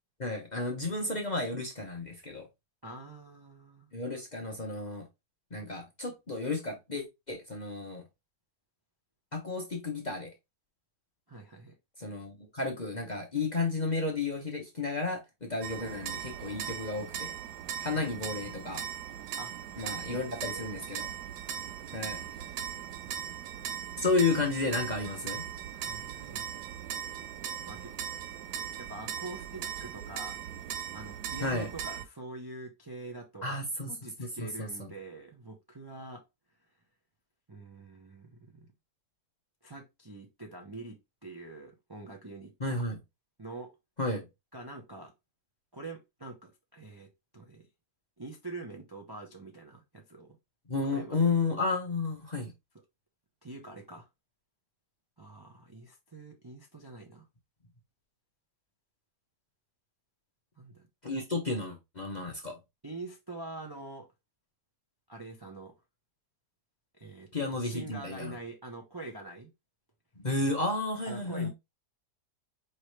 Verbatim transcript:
はい。あの、自分それがまあ、ヨルシカなんですけど、あヨルシカのその、なんか、ちょっとヨルシカって、その、アコースティックギターで、あ、はいはいはい。その、軽く、なんか、いい感じのメロディーをひれ弾きながら歌う曲なんで、結構いい曲が多くて、花に亡霊とか、あ、まあ、いろいろあったりするんですけど、はい。そういう感じでなんかあります？ありますね。まあ、けやっぱアコースティックとか、あの、ピアはい。ノとかそういう系だとああ、そうそうそう落ち着けるんそうそうそう。で、僕は、うーん、さっき言ってたミリっていう音楽ユニットはいはい。のはい。がなんか、これなんか、えーっとね、インストゥルーメントバージョンみたいなやつを、う例えば、ん、うん、ああ、はい。そうっていうかあれか。ああ、インスト、インストじゃないな。なんだっけ。インストっていうのは何なんですか？インストはあの、あれです、あの、えーっと、ピアノで弾いシンガーてみたいな。がいない、あの、声がない、ええー、ああ、はいあの、声はいはい。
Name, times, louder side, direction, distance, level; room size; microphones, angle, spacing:
voice 1, 0.2-2.5 3.9-5.1 5.5-8.0 9.3-10.3 12.0-17.3 17.8-18.8 19.8-21.1 21.9-22.2 24.0-25.4 31.4-31.7 33.4-33.9 34.2-34.9 42.6-43.0 44.0-44.3 50.7-52.5 61.0-62.6 67.3-68.3 70.2-71.5, left 3 dB, 40° left, 0.7 m, -32 dB
voice 2, 2.8-3.9 11.3-11.7 17.9-18.3 19.4-19.5 20.1-20.7 25.7-26.6 27.7-27.9 28.8-30.4 30.9-33.6 33.9-36.2 37.5-38.7 39.6-41.0 41.2-42.8 43.4-43.7 44.5-45.1 45.7-47.1 47.3-47.6 48.2-50.4 50.9-51.2 53.4-54.1 55.2-57.3 60.6-60.9 62.8-64.1 65.1-65.7 66.9-69.5 71.1-71.5, right 2 dB, 35° right, 0.4 m, -45 dB
sound 1, 15.6-32.1, right 10 dB, 80° right, 1.1 m, -39 dB
4.7 x 3.2 x 3.1 m
omnidirectional pair, 1.8 m